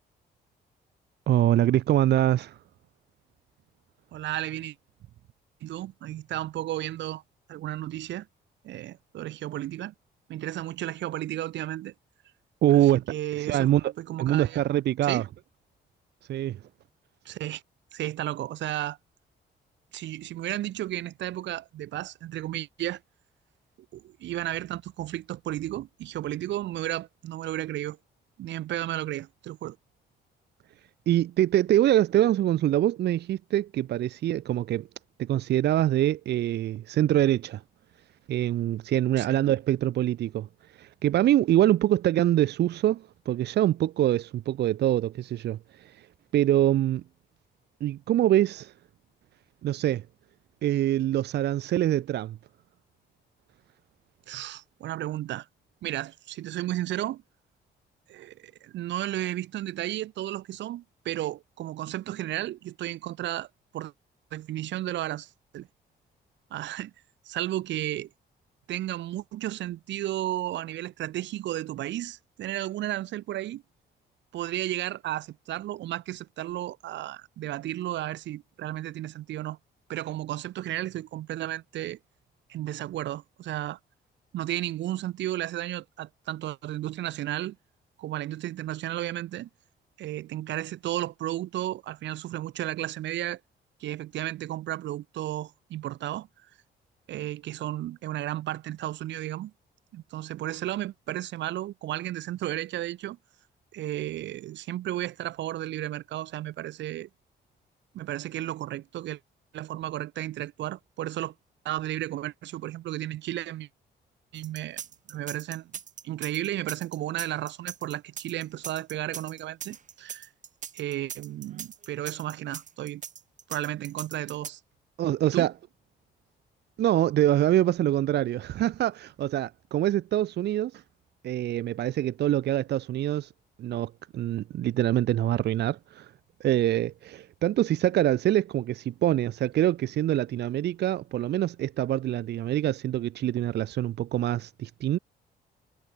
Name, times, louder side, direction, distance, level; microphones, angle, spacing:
voice 1, 1.3-2.6 12.6-13.0 13.4-13.9 14.2-15.2 16.3-16.6 31.1-34.9 35.2-37.6 38.3-40.5 40.8-46.0 46.3-47.0 47.8-48.7 49.6-50.0 50.6-52.4 125.0-125.5 126.8-130.8 131.2-133.3 133.6-136.1 136.4-145.0, right 13 dB, 65° right, 0.9 m, -24 dB
voice 2, 4.1-4.7 5.6-7.2 7.5-8.3 8.6-9.9 10.3-11.9 12.7-12.8 13.1-13.7 14.0-14.6 15.0-15.3 17.2-17.6 17.9-19.0 19.9-23.0 23.9-28.0 28.4-29.8 39.2-39.4 54.3-55.5 55.8-57.2 58.1-63.5 63.7-63.9 64.3-65.7 66.5-66.9 67.2-68.1 68.7-73.6 74.3-79.6 79.9-82.0 82.5-83.8 84.3-87.6 88.0-89.5 90.0-93.4 93.8-96.3 97.1-99.5 99.9-103.2 103.7-107.1 107.9-109.2 109.5-111.3 111.6-113.7 114.3-114.8 115.1-115.7 116.0-120.3 120.7-123.0 123.5-124.6 125.2-125.5, right 14 dB, 85° right, 1.2 m, -33 dB
sound 1, 114.3-124.5, right 8 dB, 45° right, 3.2 m, -40 dB
cardioid pair, 150°, 18 cm